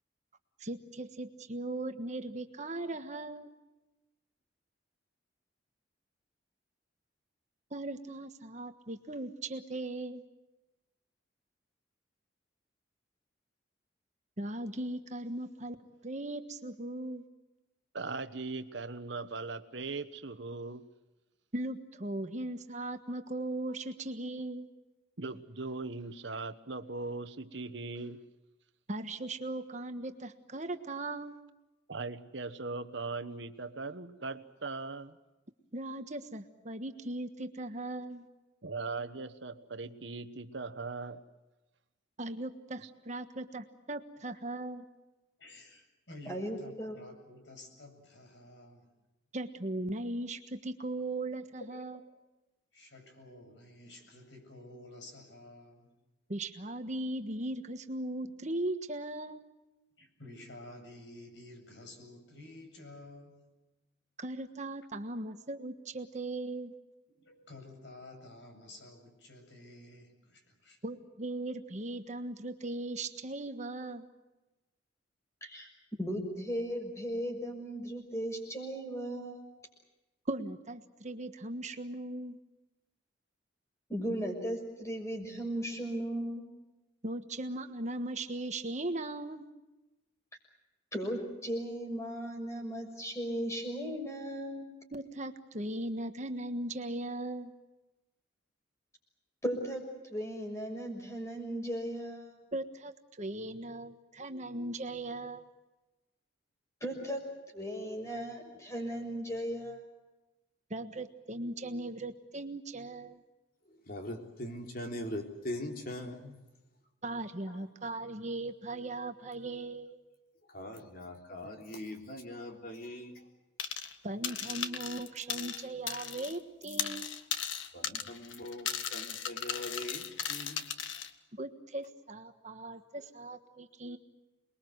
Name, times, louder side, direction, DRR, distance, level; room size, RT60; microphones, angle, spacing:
voice 1, 0.6-3.5 7.7-10.2 14.4-15.7 16.0-17.2 21.5-24.7 28.9-31.4 35.7-38.3 42.2-44.9 49.3-51.9 56.3-59.4 64.2-66.7 70.8-74.1 80.3-82.4 87.0-89.4 94.9-97.5 102.5-105.5 110.7-113.2 117.0-120.0 124.0-127.1 131.3-134.0, right 2 dB, 40° right, 7 dB, 1.4 m, -38 dB
voice 2, 17.9-20.8 25.2-28.2 31.9-35.2 38.6-41.2 42.8-42.9, right 3 dB, 65° right, 11 dB, 1.2 m, -39 dB
voice 3, 45.4-48.9 51.6-52.0 52.7-55.9 58.2-58.3 60.0-63.4 67.2-70.8, left 2 dB, 65° left, 5 dB, 7.8 m, -51 dB
voice 4, 46.3-47.0 75.4-75.7 76.0-79.5 83.9-86.4 90.9-94.7 99.4-99.8 100.1-102.3 106.8-107.2 107.5-109.8, equal, 15° left, 3 dB, 6.3 m, -36 dB
voice 5, 113.9-116.4 117.5-117.6 120.5-123.2 127.7-130.6, left 1 dB, 50° left, 3 dB, 3.6 m, -41 dB
sound 1, 123.6-124.0 124.2-126.4 126.6-131.1, left 8 dB, 80° left, 1.7 m, -37 dB
28.0 x 21.5 x 7.9 m, 1.1 s
head